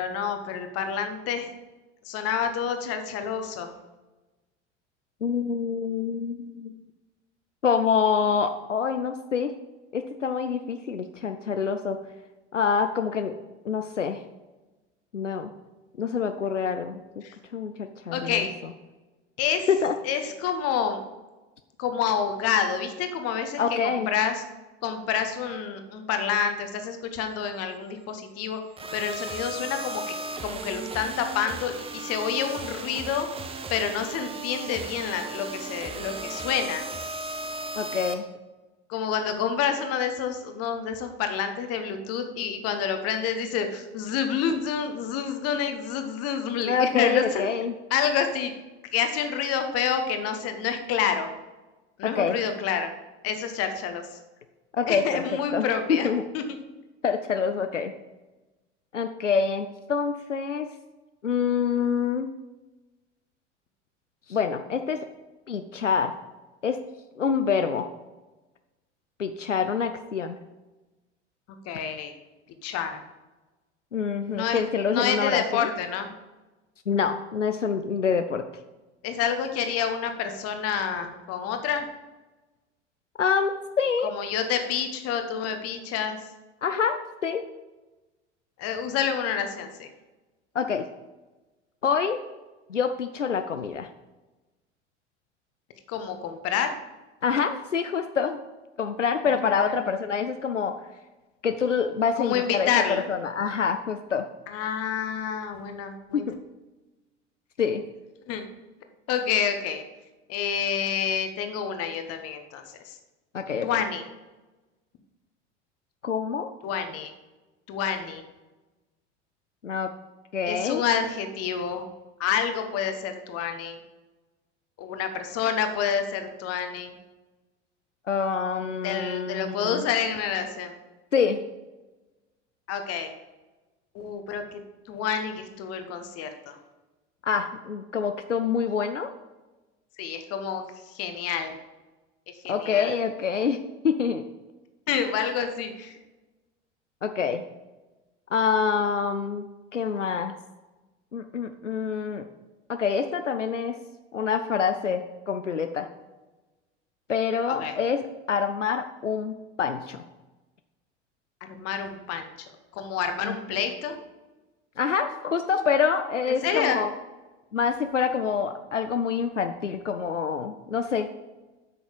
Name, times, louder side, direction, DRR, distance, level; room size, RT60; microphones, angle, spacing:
voice 1, 0.0-1.5 2.0-3.7 17.2-17.4 18.1-18.5 19.4-19.7 20.0-21.0 21.8-24.4 24.8-28.6 28.9-33.3 33.7-36.8 38.9-47.4 47.9-48.5 48.9-51.3 52.0-52.9 53.2-54.2 54.9-56.1 56.3-56.4 71.7-72.1 72.6-73.0 74.3-74.6 74.9-76.1 79.0-81.9 84.0-86.2 88.6-89.9 95.9-96.7 99.5-99.7 102.2-103.0 104.5-106.3 108.3-108.4 109.1-109.8 110.3-113.0 113.6-114.0 116.6-117.1 117.7-118.2 120.4-121.8 122.2-123.8 124.8-126.9 128.8-130.7 132.7-133.1 133.9-134.6 134.9-136.6 140.0-141.5 142.4-142.9 144.9-146.0 157.5-157.8 161.4-162.3 162.7-164.0 166.3-166.8, left 7 dB, 40° left, 7 dB, 1.2 m, -28 dB
voice 2, 5.2-6.8 7.6-9.5 9.9-12.0 12.5-13.3 13.6-14.2 15.1-15.5 16.0-17.0 17.5-18.5 19.7-19.9 23.6-24.1 37.8-38.3 46.6-47.7 52.0-52.4 54.7-55.2 55.5-56.2 57.0-57.9 58.9-60.7 61.2-62.3 64.3-65.0 65.5-66.1 66.6-66.8 67.2-67.9 69.2-70.4 73.9-75.7 76.9-78.4 83.2-83.5 83.8-84.1 86.6-87.0 87.2-87.4 90.5-90.9 91.8-92.2 92.7-93.9 97.2-98.4 98.8-100.7 101.4-104.2 106.1-106.4 107.6-107.8 113.3-113.7 116.0-116.5 119.6-119.9 120.3-120.8 128.1-129.8 131.1-131.4 137.2-139.1 142.5-143.6 143.8-144.2 147.0-147.4 148.3-149.4 149.7-150.3 151.1-152.2 152.7-153.8 154.1-155.0 155.3-155.9 157.1-160.0 163.2-163.4 164.8-166.9 167.5-171.1, left 6 dB, 90° left, 8 dB, 0.5 m, -26 dB
sound 1, 28.8-38.1, right 2 dB, 15° right, 0.7 m, -36 dB
8.7 x 6.2 x 5.2 m, 1.1 s
figure-of-eight pair, 75°, 36 cm